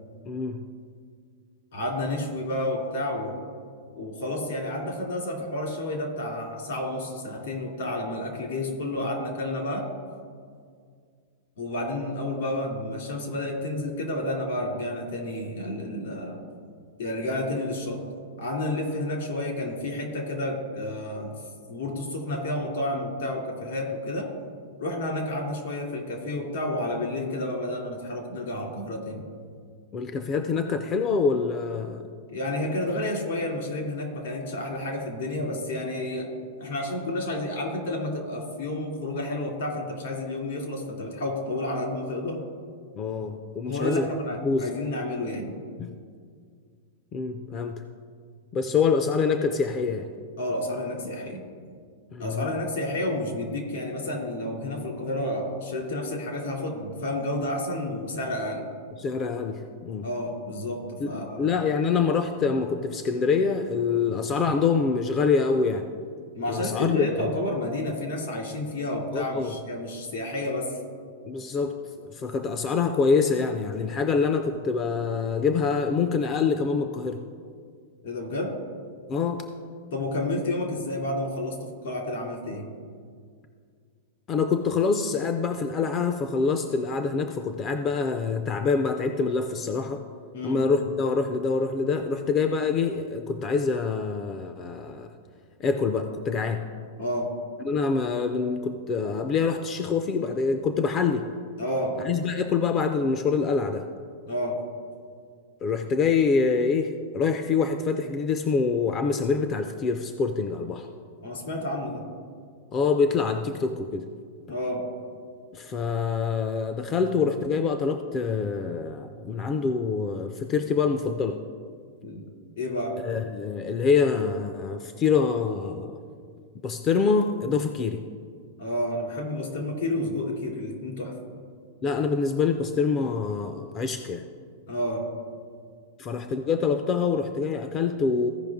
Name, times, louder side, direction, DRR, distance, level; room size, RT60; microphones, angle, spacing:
voice 1, 0.3-0.6 29.9-32.1 43.0-44.1 44.4-44.7 45.8-45.9 47.1-47.8 48.5-50.1 52.1-52.5 59.0-60.1 61.0-61.1 61.4-65.9 66.5-67.3 69.1-69.6 71.3-71.8 72.0-77.3 79.1-79.4 84.3-90.0 90.4-95.1 95.6-96.6 97.6-101.3 102.0-103.8 105.6-110.9 112.7-114.1 115.5-121.4 123.0-126.0 126.6-128.0 131.8-134.2 136.0-138.3, left 5 dB, 20° left, 7 dB, 0.3 m, -25 dB
voice 2, 1.7-3.4 4.0-9.9 11.6-16.4 17.0-18.0 18.4-21.3 21.7-24.3 24.8-29.2 32.3-36.3 36.6-42.4 43.6-45.5 50.4-51.4 52.2-58.7 60.0-61.5 66.3-70.7 78.0-78.6 79.9-82.7 90.3-90.7 97.0-97.3 101.6-102.0 104.3-104.6 111.2-112.0 114.5-114.9 122.0-122.2 122.6-123.0 128.6-131.2 134.7-135.1, left 1 dB, 65° left, 1 dB, 2.5 m, -30 dB
15.5 x 5.4 x 3.5 m, 2.1 s
supercardioid pair, 175°, 0 cm